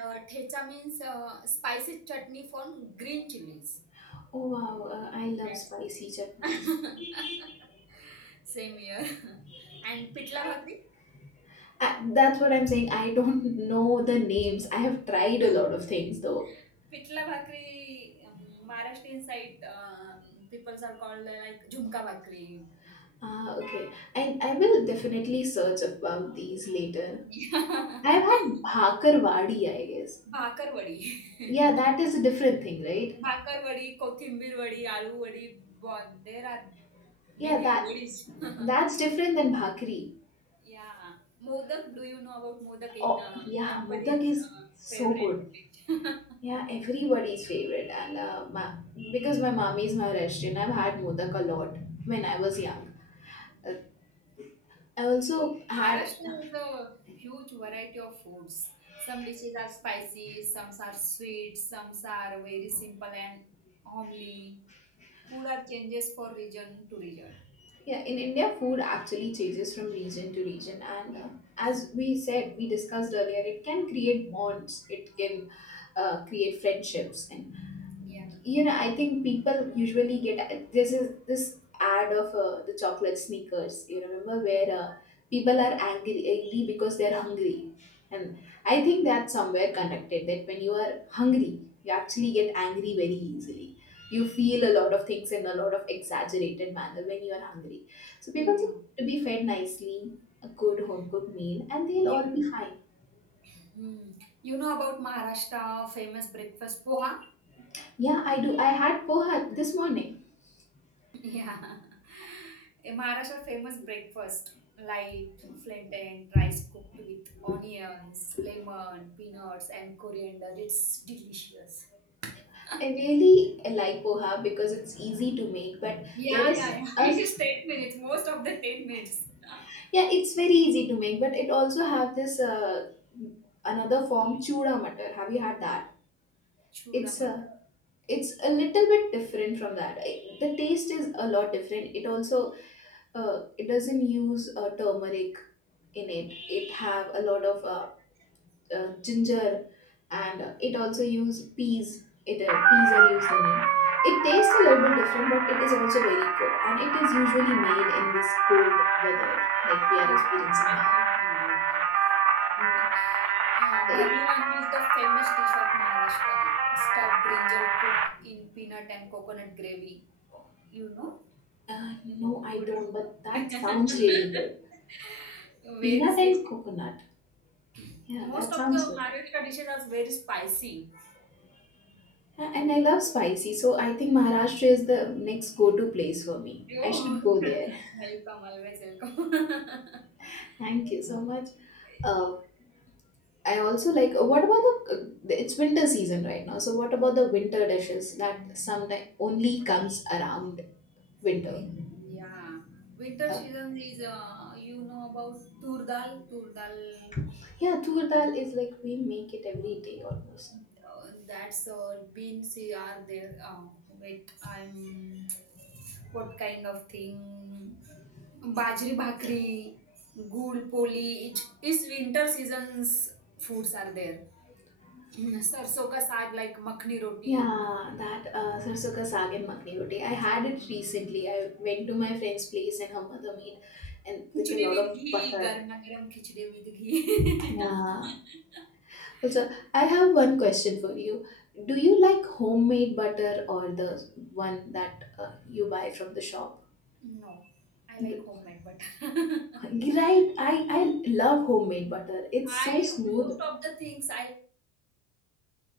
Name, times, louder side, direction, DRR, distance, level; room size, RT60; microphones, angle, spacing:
voice 1, 0.0-3.6 5.4-5.6 6.4-7.5 7.9-10.8 15.4-15.5 16.4-16.6 16.9-22.7 26.6-26.7 27.2-28.4 30.3-31.5 33.2-36.8 37.4-38.7 40.6-44.2 44.5-44.6 44.9-45.3 45.8-46.2 53.5-53.7 55.8-58.6 59.1-63.4 63.8-64.6 65.3-67.3 71.1-71.3 71.6-71.8 74.8-74.9 78.0-78.4 84.9-85.0 98.3-98.8 102.0-102.4 103.4-104.2 104.4-107.3 107.6-107.7 111.2-114.4 114.8-115.3 115.6-116.5 117.0-121.8 122.2-122.4 122.6-122.8 126.1-129.7 136.7-137.5 149.3-149.4 150.7-150.9 157.0-157.3 160.0-161.8 162.7-170.0 170.7-171.2 172.1-172.8 173.3-174.4 174.9-176.4 177.7-180.8 186.7-190.0 190.3-190.6 191.8-192.1 201.5-202.6 203.0-207.2 210.5-215.2 215.9-218.0 218.3-219.7 220.1-223.1 223.4-224.2 225.1-227.6 230.3-230.8 234.3-237.7 238.0-238.7 239.1-239.4 247.0-247.4 247.9-249.6 249.9-250.0 252.5-254.3, right 4 dB, 35° right, 3 dB, 1.3 m, -36 dB
voice 2, 4.0-6.3 7.0-7.4 9.5-9.8 10.2-10.5 11.5-16.5 18.4-18.5 22.8-27.2 28.0-30.1 31.5-33.1 37.4-37.9 38.6-40.1 43.0-44.4 44.8-45.4 46.4-52.9 53.2-53.8 55.0-56.0 58.9-59.3 65.3-65.4 67.9-71.3 71.6-81.5 81.8-84.9 85.3-87.7 88.1-98.7 99.0-100.1 100.4-102.7 107.7-110.1 112.2-112.3 116.3-116.4 117.4-117.6 118.4-118.5 122.8-126.6 127.0-127.2 129.5-133.3 133.6-135.8 136.9-137.4 138.1-145.4 145.9-147.9 148.7-149.6 150.1-152.0 152.3-160.9 162.6-162.8 163.3-164.2 170.3-170.4 171.7-174.5 175.8-176.4 176.7-176.9 178.1-178.8 180.9-181.0 182.4-187.7 188.0-188.1 190.2-192.3 193.4-200.6 201.2-202.2 203.3-203.4 207.1-210.5 224.9-225.0 227.3-234.2 234.5-235.5 237.2-238.1 238.9-244.9 245.2-246.5 248.0-248.2 249.7-253.4, left 3 dB, 15° left, 1 dB, 0.8 m, -28 dB
sound 1, 152.5-168.1, right 9 dB, 70° right, 0.7 m, -24 dB
3.6 x 2.7 x 4.6 m, 0.39 s
hypercardioid pair, 80°, 43 cm